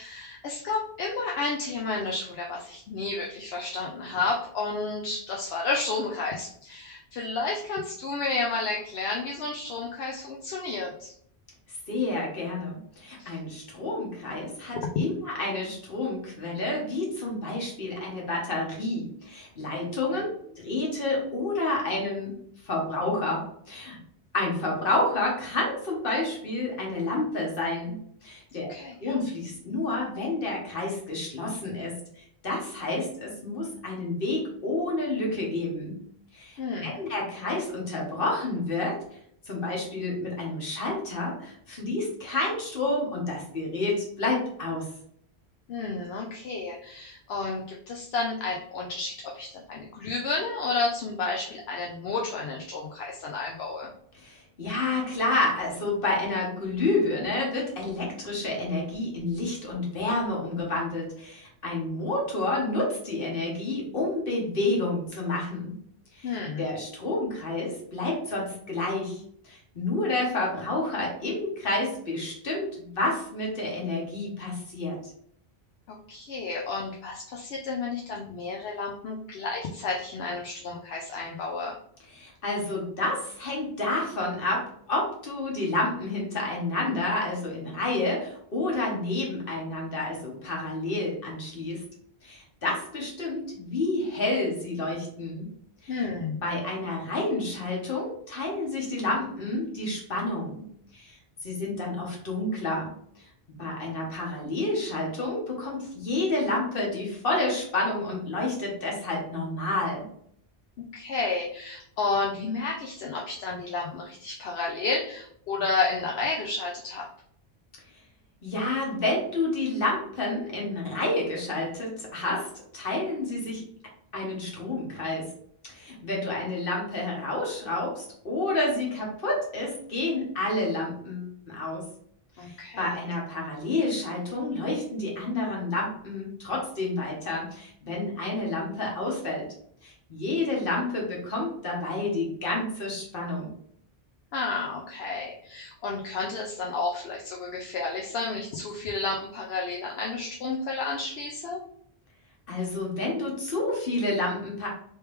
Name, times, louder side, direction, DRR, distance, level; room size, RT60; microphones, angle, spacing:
voice 1, 0.0-11.1 20.1-20.2 28.5-29.1 36.6-37.0 45.7-53.9 66.2-66.6 76.1-81.8 95.9-96.4 110.9-117.1 132.4-133.0 144.3-151.6, left 3 dB, 75° left, -1 dB, 0.8 m, -31 dB
voice 2, 11.7-20.3 20.6-22.3 22.6-24.0 24.3-28.7 29.0-36.0 36.3-39.0 39.5-44.9 54.1-65.8 66.1-75.1 82.1-91.8 92.2-95.5 95.8-96.0 96.4-100.6 100.9-102.9 103.2-103.3 103.6-110.1 118.4-122.5 122.7-123.6 124.1-125.3 125.6-131.8 132.4-139.5 139.8-143.5 152.5-154.7, left 2 dB, 60° left, -1 dB, 1.4 m, -29 dB
3.2 x 3.1 x 3.3 m, 0.66 s
omnidirectional pair, 1.1 m